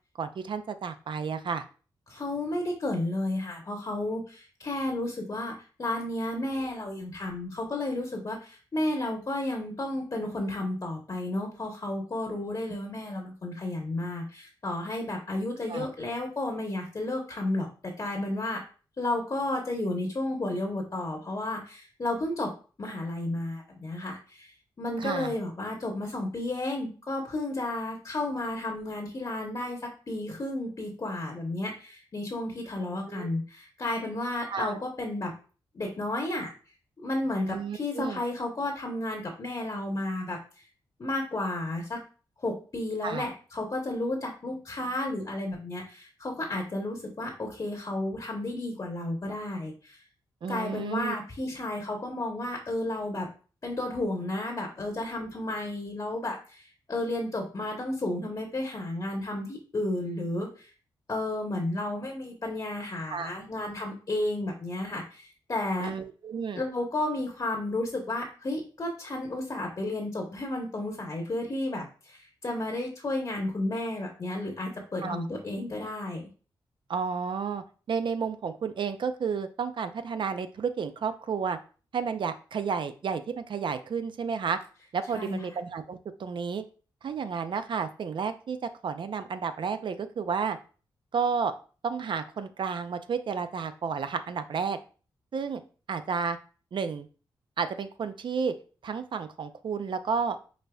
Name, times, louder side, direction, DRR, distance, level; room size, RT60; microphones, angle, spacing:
voice 1, 0.2-1.6 15.7-15.9 25.0-25.3 33.1-33.3 34.5-34.8 37.5-38.2 43.0-43.3 50.4-51.2 63.1-63.3 65.8-66.6 75.0-75.2 76.9-81.6 81.9-84.6 84.9-86.6 87.0-90.6 91.1-91.5 91.8-94.8 95.3-95.6 95.9-96.4 96.7-97.1 97.6-98.5 98.8-100.4, right 6 dB, 60° right, 10 dB, 0.4 m, -31 dB
voice 2, 2.1-18.6 19.0-24.5 24.8-35.3 35.7-36.5 37.0-40.6 41.0-42.0 42.4-50.0 50.5-53.3 53.6-60.7 61.1-65.9 66.6-76.3 85.1-85.4, left 1 dB, 45° left, 0 dB, 1.0 m, -32 dB
5.0 x 2.6 x 2.3 m, 0.37 s
cardioid pair, 55°, 9 cm